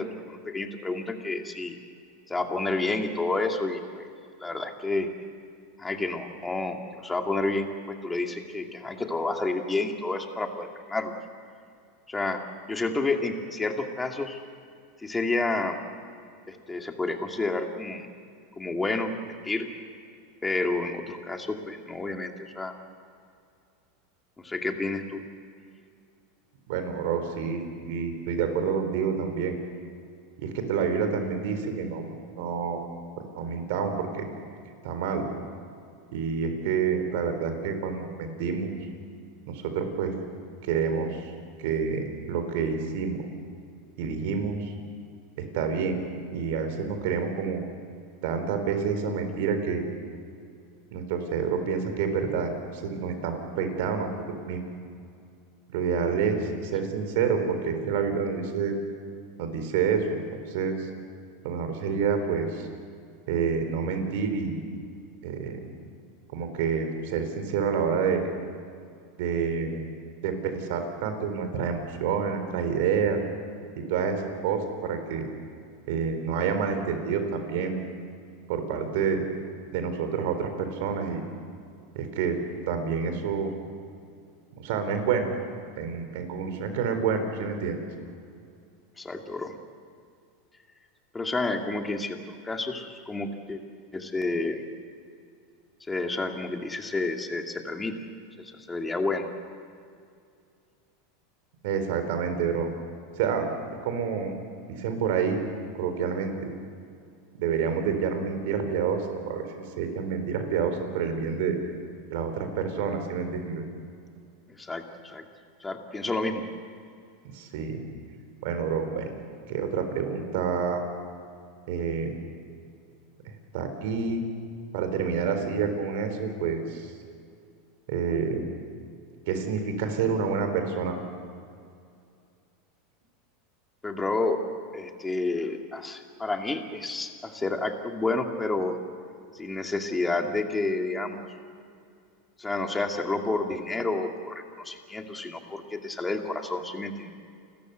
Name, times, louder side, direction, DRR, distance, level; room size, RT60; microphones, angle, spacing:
voice 1, 0.0-1.7 2.3-4.0 4.4-5.1 5.8-11.1 12.1-12.4 12.7-14.4 15.0-15.8 16.5-18.1 18.6-19.7 20.4-22.7 24.4-25.2 89.0-89.6 91.1-92.2 92.4-93.6 93.9-94.6 95.9-97.9 98.4-99.3 114.6-115.2 115.6-116.5 133.8-134.4 134.7-138.8 139.3-141.2 142.4-147.1, left 2 dB, 15° left, 3 dB, 2.5 m, -30 dB
voice 2, 26.7-29.6 30.4-32.1 32.4-32.8 33.3-34.3 34.8-35.2 36.1-38.7 39.5-40.1 40.7-41.3 41.6-43.2 44.0-44.7 45.4-46.0 46.3-47.6 48.2-49.8 50.9-52.5 52.8-54.1 54.5-54.6 55.7-58.8 59.4-60.8 61.4-62.7 63.3-64.6 65.2-65.6 66.3-68.3 69.2-69.8 70.2-73.2 73.9-75.3 75.9-77.8 78.5-79.2 79.7-81.2 81.9-82.4 82.7-83.5 84.6-85.3 85.8-87.9 101.6-102.7 103.2-103.5 103.8-104.3 104.7-105.4 105.8-106.3 107.4-111.6 112.1-113.6 117.3-117.8 118.4-119.1 119.5-120.8 121.7-122.1 123.2-124.2 124.7-126.9 127.9-128.4 129.3-131.0, right 6 dB, 70° right, 7 dB, 4.1 m, -28 dB
29.5 x 14.0 x 8.1 m, 2.4 s
hypercardioid pair, 110°, 0 cm